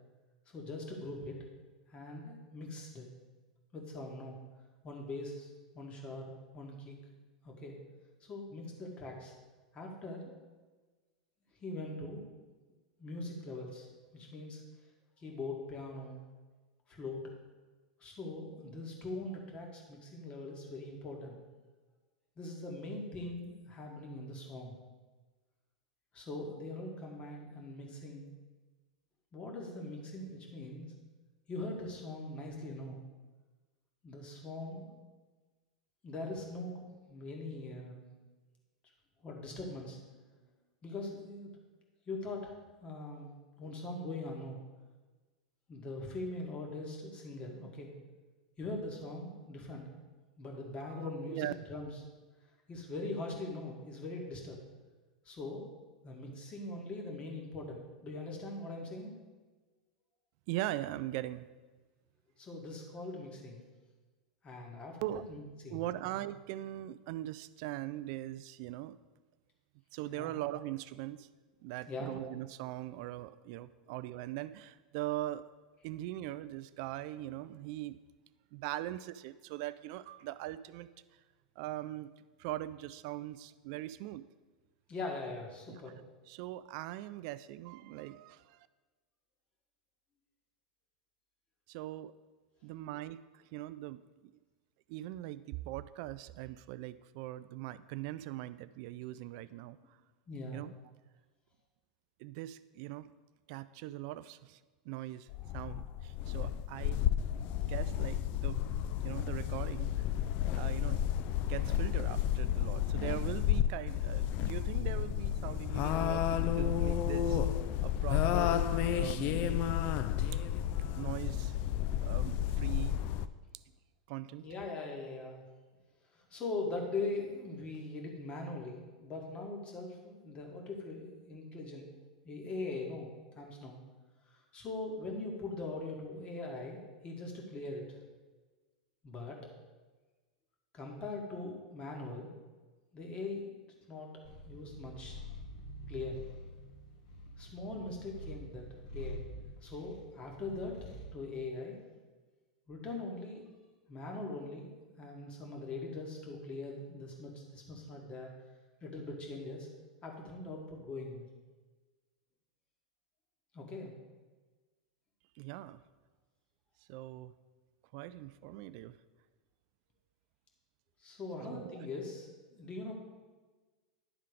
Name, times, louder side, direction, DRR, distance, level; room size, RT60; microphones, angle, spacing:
voice 1, 0.5-1.4 1.9-3.1 3.7-4.4 4.8-7.0 7.4-7.8 8.2-9.3 9.7-10.3 11.6-12.3 13.0-13.9 14.1-14.6 15.2-16.2 16.9-17.2 18.0-21.4 22.4-24.8 26.1-28.3 29.3-30.9 31.5-33.0 34.0-35.0 36.0-36.7 37.1-38.0 39.2-40.4 40.8-41.5 42.1-42.5 42.8-43.3 43.6-44.6 45.7-47.9 48.6-49.9 50.4-51.9 52.7-54.6 55.3-55.7 56.0-59.2 62.4-63.6 64.4-65.0 65.3-66.0 70.1-70.3 71.9-72.1 84.9-86.0 100.3-100.6 124.4-125.4 126.1-131.9 132.2-133.1 133.3-133.8 134.3-137.9 139.0-139.4 140.7-142.3 142.9-144.1 144.5-145.2 145.9-146.2 147.4-148.6 148.9-149.3 149.6-150.8 151.1-151.8 152.7-153.5 153.9-158.3 158.8-159.7 160.0-161.3 163.5-163.9 171.0-172.9, left 2 dB, 30° left, 0 dB, 1.7 m, -41 dB
voice 2, 50.8-51.5 60.5-61.5 65.0-65.2 65.7-69.0 69.9-71.3 71.6-75.5 75.8-78.0 78.5-80.9 81.6-82.1 82.4-84.3 85.7-88.7 91.7-92.1 92.6-94.0 94.9-99.8 100.5-100.7 102.2-103.1 103.5-104.6 104.8-105.3 105.5-107.0 107.6-108.6 109.0-110.0 110.6-111.0 111.4-117.4 117.8-119.6 120.3-120.4 120.9-121.6 122.0-123.0 124.1-124.5 165.4-165.8 166.9-167.3 167.9-169.0 171.4-171.9, right 15 dB, 55° right, 16 dB, 0.3 m, -41 dB
sound 1, 105.3-123.3, left 11 dB, 45° left, 0.3 m, -32 dB
Purr, 144.2-151.2, equal, 65° left, 1.4 m, -46 dB
11.0 x 3.7 x 5.0 m, 1.3 s
hypercardioid pair, 100°, 4 cm